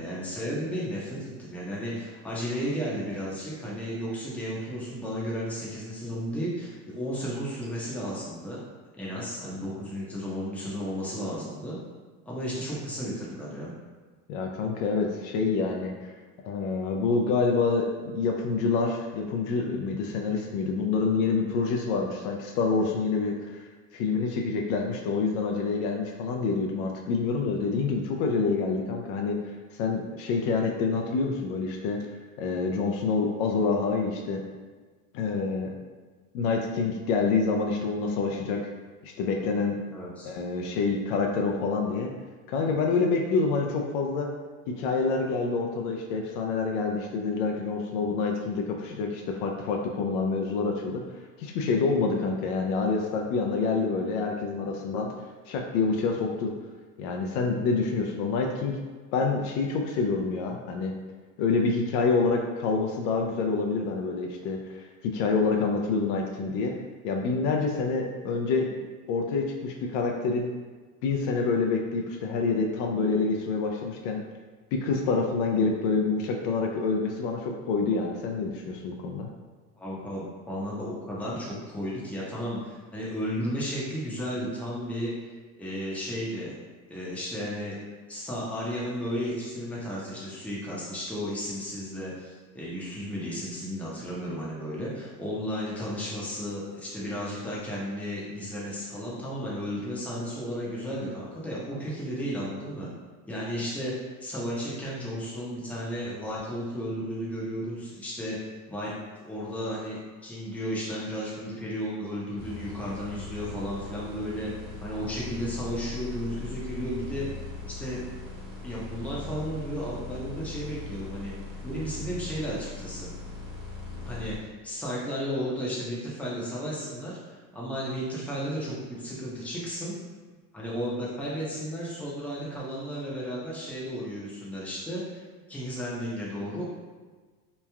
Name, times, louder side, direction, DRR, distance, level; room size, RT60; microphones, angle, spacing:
voice 1, 0.0-8.6 9.0-11.8 12.3-13.7 39.9-40.3 79.8-85.1 85.6-86.5 86.9-87.8 88.1-102.9 103.3-103.9 104.2-108.4 108.7-108.9 109.2-110.0 110.2-114.5 114.8-117.3 117.6-118.0 118.6-121.3 121.6-123.1 124.1-124.4 124.6-129.9 130.5-135.2 135.5-136.6, equal, 5° left, -7 dB, 0.6 m, -33 dB
voice 2, 14.3-16.1 16.4-23.6 23.9-32.0 32.4-34.4 35.1-35.7 36.3-38.6 39.0-39.8 40.2-42.1 42.5-44.3 44.7-51.0 51.4-55.1 55.5-56.5 57.0-58.8 59.1-60.9 61.4-66.7 67.0-70.5 71.0-74.2 74.7-79.3, left 4 dB, 65° left, 2 dB, 0.5 m, -27 dB
sound 1, 112.4-124.4, left 4 dB, 45° right, 1.2 m, -39 dB
3.0 x 2.3 x 2.2 m, 1.4 s
supercardioid pair, 110°, 43 cm